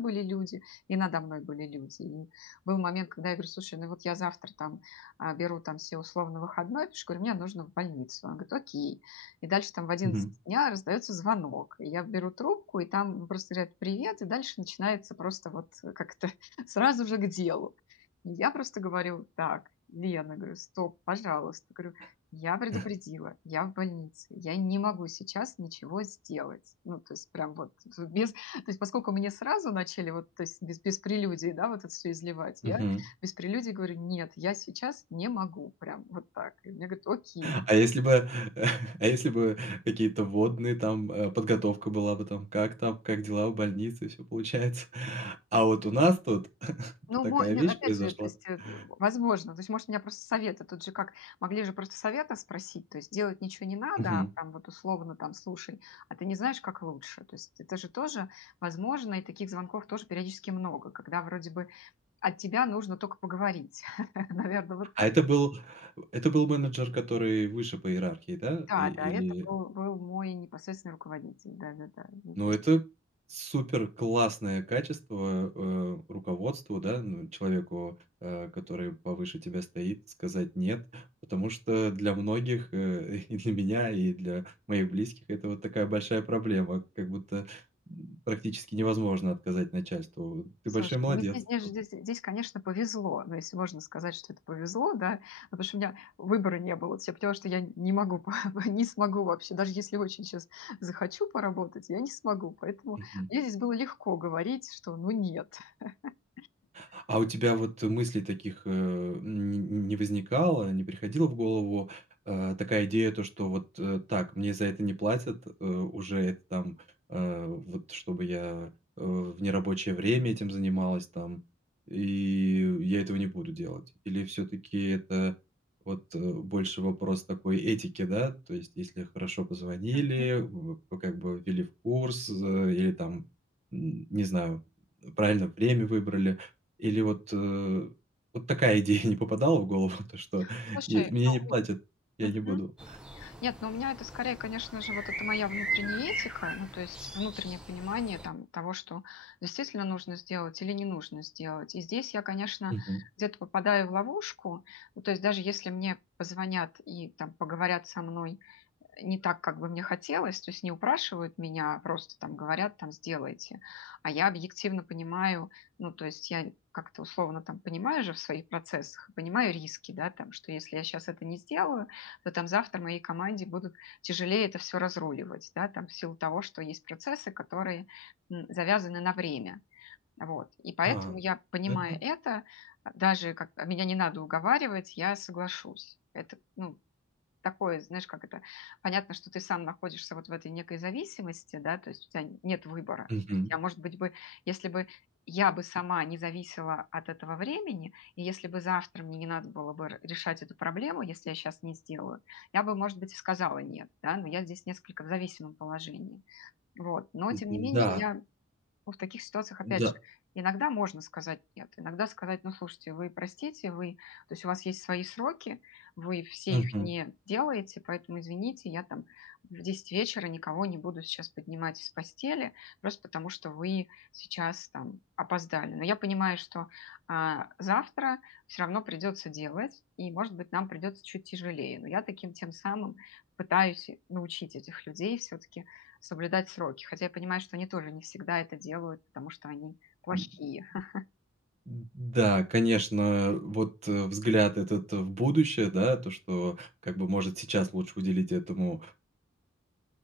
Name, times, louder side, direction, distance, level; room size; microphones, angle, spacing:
voice 1, 0.0-10.2 10.5-17.7 18.2-19.6 19.9-26.6 26.8-37.6 47.1-61.9 62.2-65.1 68.7-72.5 90.8-106.5 129.9-130.3 140.4-140.5 140.7-141.6 142.2-142.6 143.1-158.6 159.0-186.8 187.4-193.1 193.5-195.0 195.3-206.5 206.8-208.2 208.9-209.8 210.4-239.7 240.1-241.1, left 8 dB, 85° left, 0.3 m, -34 dB
voice 2, 32.6-33.0 37.4-46.9 47.2-48.3 48.6-48.8 54.0-54.3 65.0-69.4 72.4-72.8 73.3-77.9 78.2-80.0 80.2-81.0 81.3-87.6 87.9-91.4 103.1-103.3 106.7-116.7 117.1-118.7 119.0-121.4 121.9-125.3 125.9-133.2 133.7-134.6 135.0-136.5 136.8-137.9 138.3-141.8 142.2-143.0 152.7-153.0 180.9-181.1 181.7-181.8 193.1-193.5 207.3-208.0 209.6-209.9 216.5-216.9 240.1-240.2 241.7-249.1, right 1 dB, 35° right, 1.0 m, -30 dB
sound 1, 142.8-148.3, right 2 dB, 5° right, 0.5 m, -38 dB
6.3 x 5.2 x 5.6 m
head